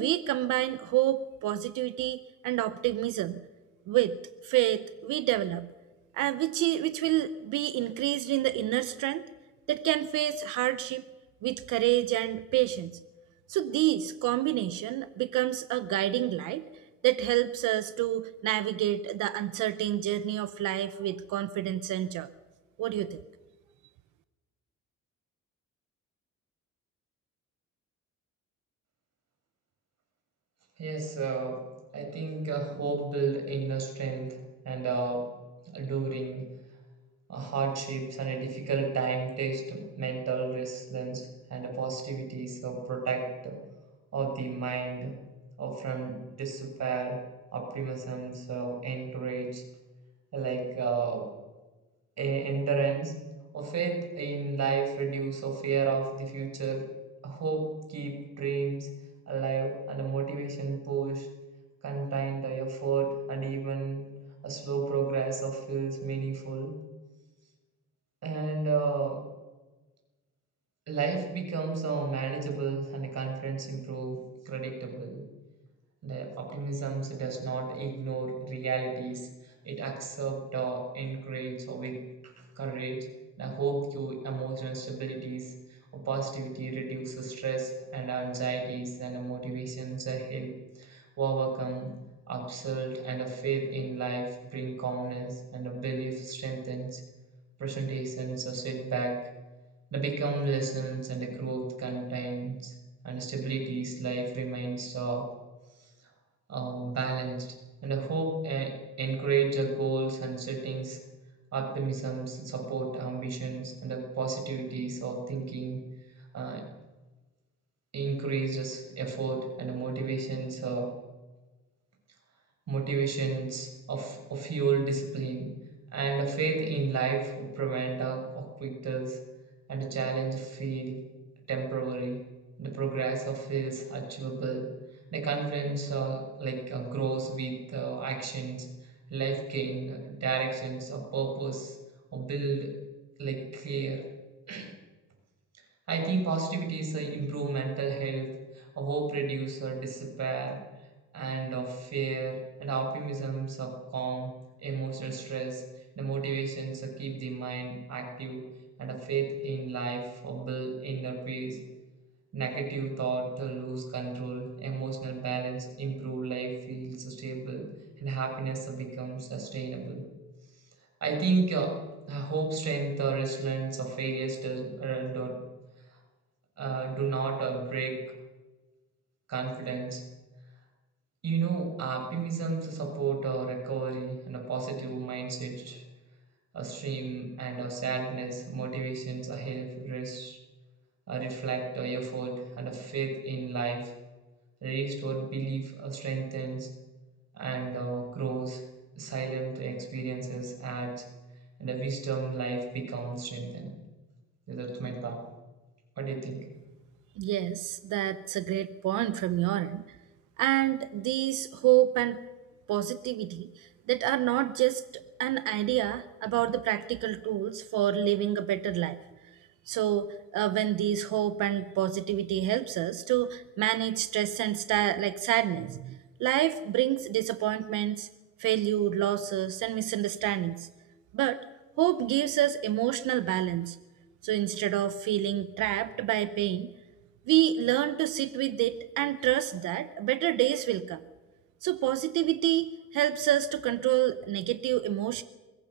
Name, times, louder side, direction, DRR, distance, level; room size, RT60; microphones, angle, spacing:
voice 1, 0.0-3.4 3.9-4.2 4.4-5.7 6.1-9.2 9.7-11.0 11.4-13.0 13.5-16.7 17.0-22.3 22.8-23.2 207.2-210.0 210.4-212.2 212.7-219.0 219.7-228.1 228.4-230.7 231.1-231.4 231.8-233.8 234.2-236.7 237.3-241.0 241.6-245.2, right 13 dB, 90° right, 13 dB, 0.9 m, -28 dB
voice 2, 30.8-31.6 31.9-34.4 34.6-35.3 35.7-36.4 37.3-43.6 44.1-45.1 45.6-47.2 47.5-49.6 50.3-51.3 52.2-53.1 53.5-56.8 57.2-58.9 59.3-61.3 61.8-64.0 64.4-66.8 68.2-69.2 70.9-75.3 76.0-82.0 82.2-83.1 83.4-91.9 92.3-97.0 97.6-99.2 99.9-102.7 103.0-105.3 106.5-107.6 107.8-111.0 111.5-115.8 116.3-116.6 117.9-120.9 122.7-125.5 125.9-129.2 129.7-131.0 131.5-132.2 132.6-134.7 135.1-141.8 142.1-142.7 143.2-144.0 144.5-144.7 145.9-150.6 151.1-154.3 154.6-155.6 156.0-158.4 158.8-161.6 162.3-167.7 168.0-170.0 171.0-171.8 172.1-175.4 176.6-178.0 179.3-180.0 181.2-185.8 186.5-190.4 191.1-193.9 194.6-196.7 197.3-198.6 199.0-201.1 201.6-203.7 204.5-205.2 206.0-206.5, right 5 dB, 60° right, 4 dB, 7.0 m, -32 dB
24.0 x 21.0 x 6.7 m, 1.2 s
cardioid pair, 90°, 30 cm